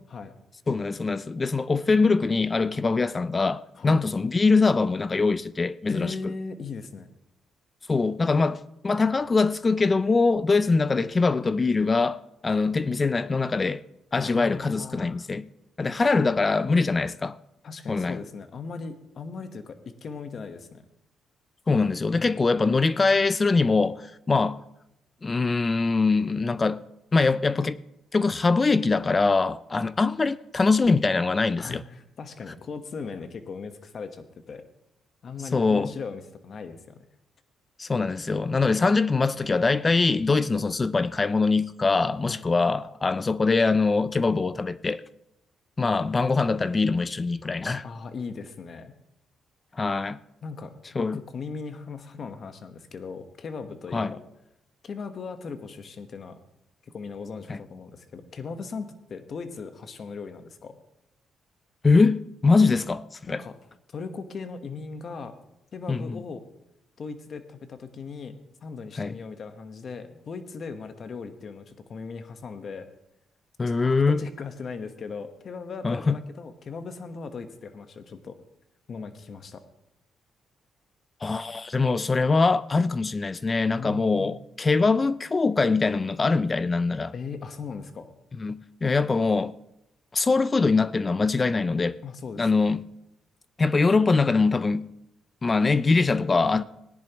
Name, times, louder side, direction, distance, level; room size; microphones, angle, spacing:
voice 1, 0.7-6.1 7.9-13.8 14.1-15.5 15.8-17.4 17.9-18.2 21.7-24.6 25.2-26.8 27.1-27.8 28.1-31.8 35.5-35.9 37.8-45.0 45.8-47.8 49.7-50.2 51.0-51.2 53.9-54.1 57.5-57.6 61.8-63.4 65.9-66.2 69.0-69.2 73.6-74.2 75.8-76.2 81.2-87.1 88.4-89.6 90.1-92.0 92.4-92.8 93.6-94.9 95.4-96.6, left 4 dB, 30° left, 0.4 m, -23 dB
voice 2, 5.9-7.1 14.1-15.2 17.6-19.8 20.0-20.8 22.1-22.6 29.7-29.9 31.6-34.6 35.2-37.0 42.2-42.5 47.8-48.9 50.4-50.7 51.0-54.2 54.8-56.4 56.8-60.8 63.3-63.5 63.9-65.4 65.7-66.4 67.0-68.3 68.6-72.9 73.7-78.4 78.9-79.6 83.8-84.4 87.1-88.1 92.0-92.7, left 5 dB, 50° left, 1.2 m, -38 dB
18.5 x 10.5 x 3.0 m
cardioid pair, 90°, 0 cm